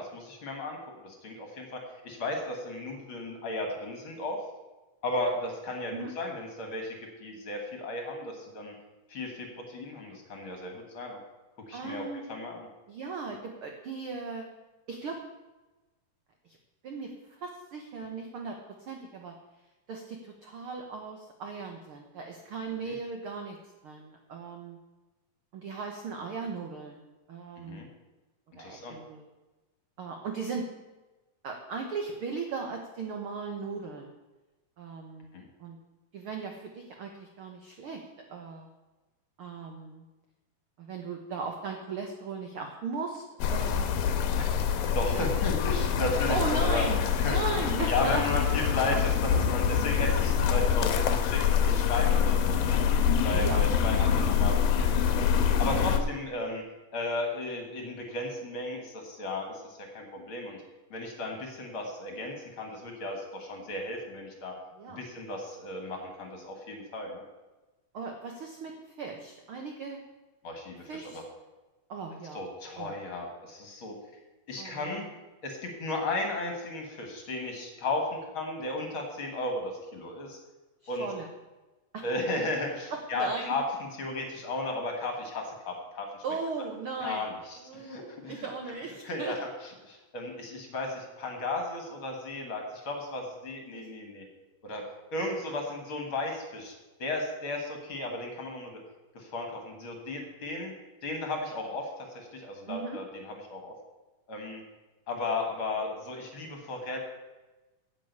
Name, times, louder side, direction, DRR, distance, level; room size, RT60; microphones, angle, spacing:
voice 1, 0.0-4.4 5.0-8.7 9.1-11.2 11.7-12.0 12.3-12.6 22.9-23.0 27.6-27.9 28.6-29.0 35.3-35.4 44.4-44.5 44.9-47.3 47.9-52.8 53.2-55.2 55.6-56.6 56.9-60.6 60.9-64.5 64.9-67.2 70.4-71.2 72.3-73.9 74.5-75.0 75.4-80.4 80.9-81.1 82.0-86.1 87.0-88.5 89.0-94.2 94.6-94.8 95.1-96.7 97.0-98.8 99.1-100.7 101.0-101.9 102.1-103.7 104.3-104.6 105.1-107.0, left 2 dB, 45° left, 3 dB, 2.0 m, -35 dB
voice 2, 11.7-12.2 12.9-14.5 14.9-15.2 16.4-16.6 16.8-19.4 19.9-23.6 23.8-24.8 25.5-27.0 27.3-27.9 28.5-29.2 30.0-30.7 31.4-34.1 34.8-35.8 36.1-38.0 38.3-38.7 39.4-40.0 40.8-44.1 45.1-45.2 46.3-48.3 53.3-53.7 64.8-65.0 67.9-70.0 70.9-71.2 71.9-72.4 72.8-72.9 74.6-75.1 80.8-81.3 81.9-82.0 82.9-83.6 86.2-87.3 87.6-89.4 93.7-93.9 102.7-103.0, right 4 dB, 85° right, 3 dB, 1.2 m, -37 dB
sound 1, 43.4-56.0, left 8 dB, 85° left, 2.7 m, -25 dB
9.9 x 7.6 x 8.1 m, 1.1 s
omnidirectional pair, 4.0 m